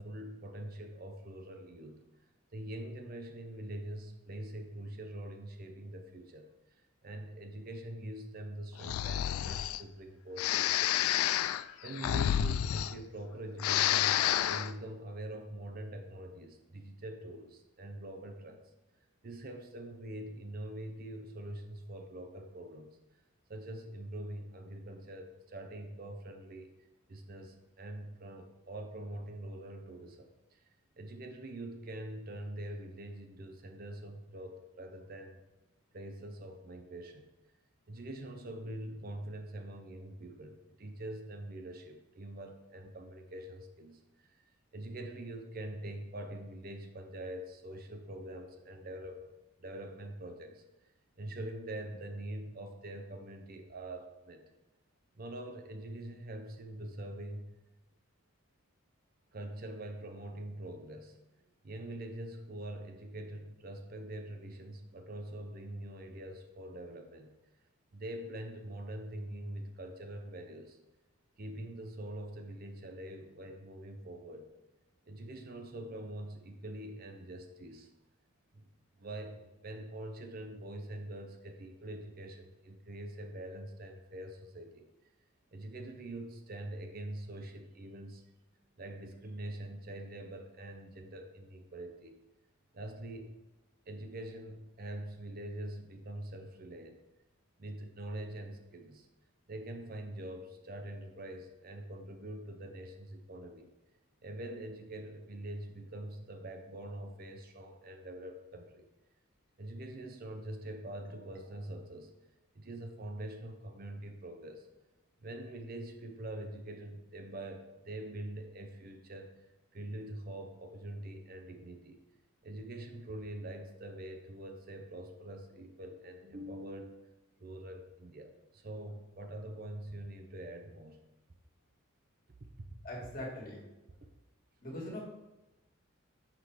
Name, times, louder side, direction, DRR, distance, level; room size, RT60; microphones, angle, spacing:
voice 1, 0.0-2.0 2.5-11.1 11.8-14.2 14.5-18.7 19.2-23.2 23.5-26.7 27.1-30.7 31.0-35.4 35.9-37.3 37.9-44.5 44.7-49.3 49.6-50.6 51.2-54.4 55.2-57.6 59.3-61.2 61.6-67.3 67.9-70.8 71.4-74.5 75.0-77.9 78.5-78.7 79.0-85.1 85.5-88.2 88.8-92.2 92.7-93.4 93.9-97.0 97.6-99.1 99.5-103.7 104.2-108.9 109.6-112.1 112.5-114.7 115.2-122.0 122.4-127.1 127.4-131.0 132.6-132.7, right 1 dB, 45° right, 5 dB, 0.6 m, -44 dB
Breathing, 8.8-9.8 10.4-13.3 13.6-14.7, left 11 dB, 90° left, 0.3 m, -30 dB
voice 2, 132.8-133.6 134.6-135.0, left 1 dB, 40° left, -3 dB, 1.9 m, -41 dB
5.9 x 5.0 x 4.7 m, 1.0 s
head